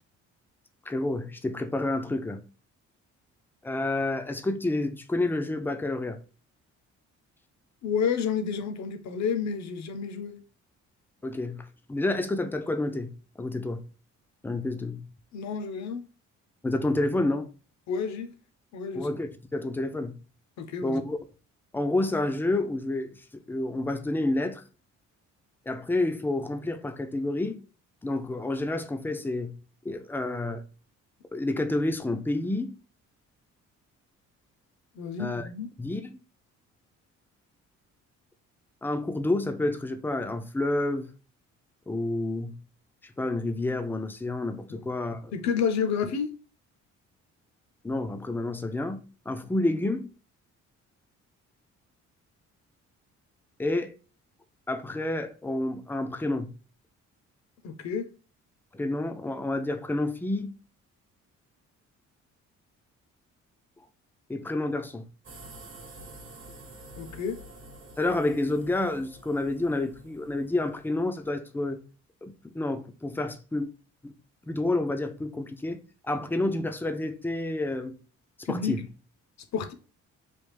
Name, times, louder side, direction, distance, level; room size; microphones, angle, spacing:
voice 1, 0.9-2.4 3.6-6.2 11.2-13.8 14.4-15.1 16.6-17.5 18.9-20.2 20.8-21.2 21.7-23.2 23.5-24.6 25.7-27.6 28.0-29.6 29.8-30.6 31.3-32.8 35.2-35.5 35.8-36.2 38.8-41.1 41.9-42.6 43.0-45.3 47.8-50.1 53.6-53.9 54.7-56.5 58.7-60.5 64.3-65.1 68.0-71.8 72.2-73.7 74.0-74.1 74.5-78.0 78.5-78.9, left 2 dB, 5° left, 0.4 m, -29 dB
voice 2, 7.8-10.3 15.3-16.0 17.9-18.3 18.7-19.1 20.6-21.0 34.9-35.7 44.7-44.8 45.3-46.3 57.6-58.1 67.0-67.4 78.5-78.8 79.5-79.7, left 6 dB, 65° left, 0.6 m, -30 dB
sound 1, 65.2-71.3, right 1 dB, 45° right, 0.9 m, -48 dB
3.4 x 2.3 x 3.2 m
cardioid pair, 90°, 30 cm